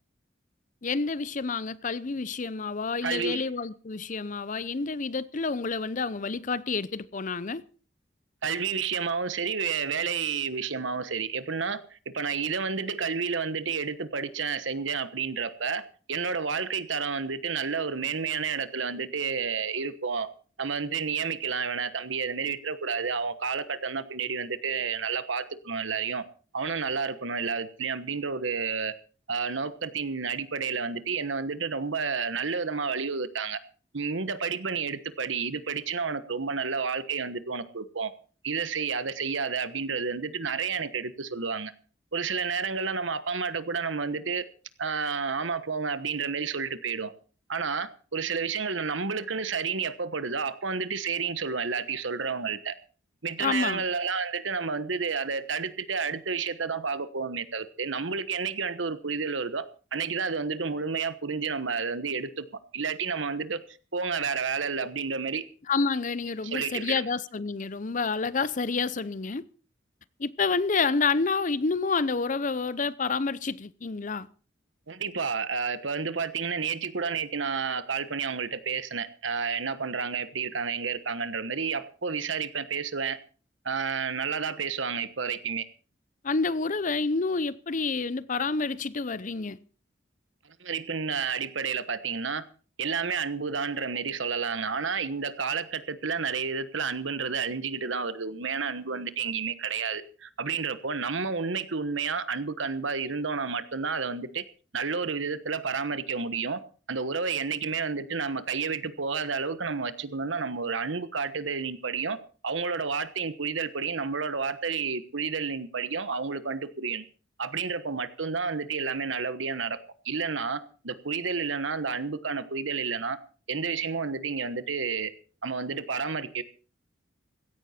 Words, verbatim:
எந்த விஷயமாங்க? கல்வி விஷயமாவா? இல்ல கல்வி. வேலைவாய்ப்பு விஷயமாவா? எந்த விதத்தில உங்கள வந்து அவங்க வழிகாட்டி எடுத்துட்டு போனாங்க? கல்வி விஷயமாவும் சரி, வே வேலை விஷயமாவும் சரி. எப்புட்ன்னா, இப்ப நான் இத வந்துட்டு கல்வியில வந்துட்டு எடுத்து படிச்சேன், செஞ்சேன் அப்படின்றப்ப, என்னோட வாழ்க்கை தரம் வந்துட்டு நல்ல ஒரு மேன்மையான இடத்துல வந்துட்டு இருக்கும். நம்ம வந்து நியமிக்கலாம் இவன, தம்பிய இது மாரி விட்டுறக்கூடாது. அவன் காலகட்டம் தான் பின்னாடி வந்துட்டு நல்லா பார்த்துக்கணும் எல்லாரையும். அவனும் நல்லா இருக்கணும் எல்லா விதத்துலயும் அப்படின்ற ஒரு அ நோக்கத்தின் அடிப்படையில வந்துட்டு என்ன வந்துட்டு ரொம்ப நல்ல விதமா வழிவகுத்தாங்க. இந்த படிப்ப நீ எடுத்து படி. இது படிச்சீன்னா உனக்கு ரொம்ப நல்ல வாழ்க்கை வந்துட்டு உனக்கு குடுக்கும். இத செய், அத செய்யாத அப்படின்றது வந்துட்டு நெறைய எனக்கு எடுத்து சொல்லுவாங்க. ஒரு சில நேரங்கள்ல நம்ம அப்பா, அம்மாட்ட கூட நம்ம வந்துட்டு ஆ ஆமா போங்க அப்படின்ற மாரி சொல்லிட்டு போயிடுவோம். ஆனா, ஒரு சில விஷயங்கள் நம்பளுக்குன்னு சரின்னு எப்ப படுதோ, அப்ப வந்துட்டு சரின்னு சொல்லுவோம் எல்லாத்தையும் சொல்றவங்கள்ட்ட. மித்த ஆமா. நேரங்கள்லலாம் வந்துட்டு நம்ம வந்து இது அத தடுத்துட்டு அடுத்த விஷயத்த தான் பார்க்க போவோமே தவிர்த்து, நம்பளுக்கு என்னைக்கு வந்துட்டு ஒரு புரிதல் வருதோ, அன்னைக்கு தான் அது வந்துட்டு முழுமையா புரிஞ்சு நம்ம அத வந்து எடுத்துப்போம். இல்லாட்டி நம்ம வந்துட்டு போங்க வேற வேல இல்ல அப்படின்ற மாரி ஆமாங்க. நீங்க ரொம்ப சொல்லிட்டு சரியா போயிடுவோம். தான் சொன்னீங்க. ரொம்ப அழகா சரியா சொன்னீங்க. இப்ப வந்து அந்த அண்ணா இன்னமும் அந்த உறவோட பராமரிச்சுட்டு இருக்கீங்களா? கண்டிப்பா. அ இப்ப வந்து பார்த்தீங்கன்னா, நேத்தி கூட நேத்தி நான் கால் பண்ணி அவங்கள்ட்ட பேசினேன். அ என்ன பண்றாங்க? எப்படி இருக்காங்க? எங்க இருக்காங்கன்ற மாரி அப்போ விசாரிப்பேன், பேசுவேன். ஆ நல்லா தான் பேசுவாங்க இப்ப வரைக்குமே. அந்த உறவ இன்னும் எப்படி வந்து பராமரிச்சுட்டு வர்றீங்க? பராமரிப்பின் அடிப்படையில பார்த்தீங்கன்னா, எல்லாமே அன்புதான்ற மாரி சொல்லலாங்க. ஆனா, இந்த காலகட்டத்தில நெறைய விதத்தில அன்புன்றது அழிஞ்சுகிட்டு தான் வருது. உண்மையான அன்பு வந்துட்டு எங்கேயுமே கிடையாது. அப்படின்றப்போ, நம்ம உண்மைக்கு உண்மையா, அன்புக்கு அன்பா இருந்தோம்னா மட்டும் தான் அத வந்துட்டு நல்ல ஒரு விதத்தில பராமரிக்க முடியும். அந்த உறவ என்னைக்குமே வந்துட்டு நம்ம கைய விட்டு போகாத அளவுக்கு நம்ம வச்சுக்கணும்னா, நம்ம ஒரு அன்பு காட்டுதலின் படியும், அவங்களோட வார்த்தையின் புரிதல் படியும், நம்மளோட வார்த்தை புரிதலின் படியும் அவங்களுக்கு வந்துட்டு புரியணும். அப்படின்றப்ப மட்டும் தான் வந்துட்டு எல்லாமே நல்லபடியா நடக்கும். இல்லன்னா, இந்த புரிதல் இல்லன்னா, அந்த அன்புக்கான புரிதல் இல்லன்னா, எந்த விஷயமும் வந்துட்டு இங்க வந்துட்டு நம்ம வந்துட்டு பராமரிக்க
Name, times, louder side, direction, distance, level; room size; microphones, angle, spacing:
voice 1, 0.8-7.6 53.4-53.8 65.7-69.4 70.2-74.3 86.2-89.6, left 4 dB, 40° left, 0.6 m, -29 dB
voice 2, 3.0-3.4 8.4-15.8 16.1-20.3 20.6-26.2 26.5-28.9 29.3-33.6 33.9-38.1 38.4-41.7 42.1-44.4 44.8-47.1 47.5-52.7 53.2-59.7 59.9-62.4 62.7-65.4 66.4-67.0 74.9-83.2 83.6-85.7 90.6-92.4 92.8-104.4 104.7-106.6 106.9-112.2 112.4-117.0 117.4-119.8 120.0-123.2 123.5-125.1 125.4-126.4, right 5 dB, 80° right, 1.2 m, -30 dB
16.5 x 14.5 x 4.3 m
head